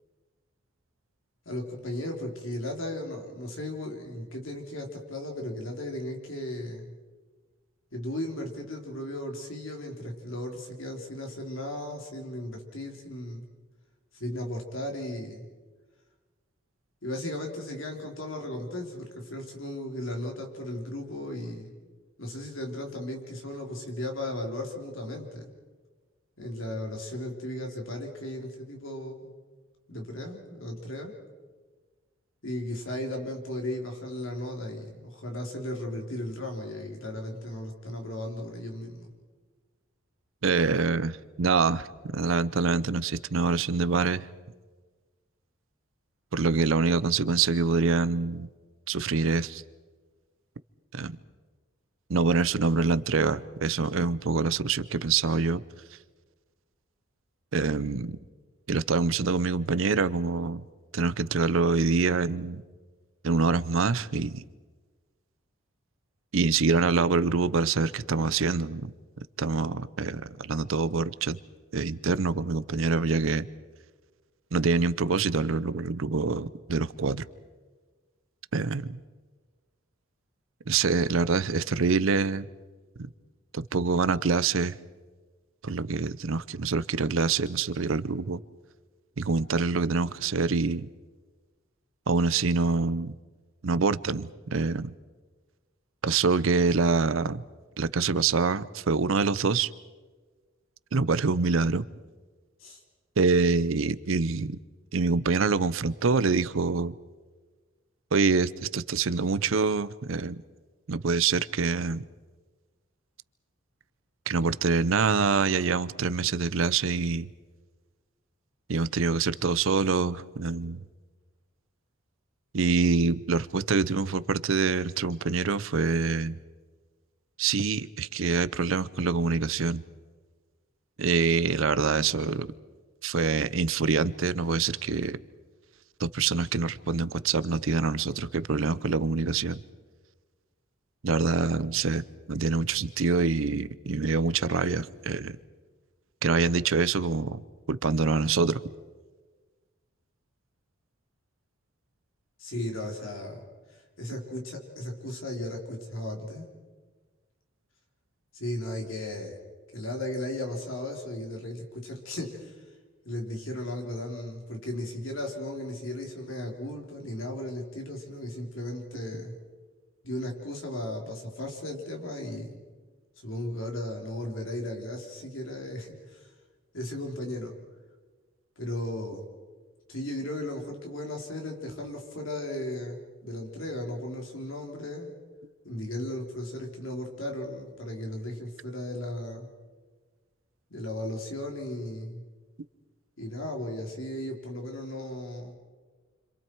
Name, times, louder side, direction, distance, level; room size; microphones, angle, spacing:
voice 1, 1.5-6.9 7.9-13.5 14.1-15.5 17.0-21.7 22.2-25.5 26.4-29.3 29.9-31.2 32.4-39.1 102.6-102.8 152.4-153.4 154.0-156.5 158.3-159.4 159.7-162.6 163.0-169.4 170.0-172.5 173.2-176.3 176.7-177.5 178.6-179.3 179.9-185.1 185.6-189.5 190.7-192.2 193.2-195.5, left 1 dB, 70° left, 3.6 m, -36 dB
voice 2, 40.4-41.9 42.1-44.3 46.3-48.5 48.9-49.6 50.9-51.1 52.1-55.6 57.5-58.2 58.7-60.6 60.9-62.6 63.2-64.4 66.3-68.9 69.4-71.4 71.7-73.5 74.5-77.2 78.5-79.0 80.7-82.4 83.5-84.8 85.6-88.4 89.2-90.9 92.1-93.1 93.6-94.9 96.0-97.4 97.8-99.7 100.9-101.8 103.2-104.5 104.9-106.9 108.1-110.4 110.9-112.0 114.3-117.3 118.7-120.8 122.5-126.4 127.4-129.8 131.0-132.5 133.0-135.2 136.0-139.6 141.0-145.4 146.2-147.4 147.7-148.6, right 4 dB, 70° right, 0.6 m, -25 dB
30.0 x 26.5 x 4.6 m
head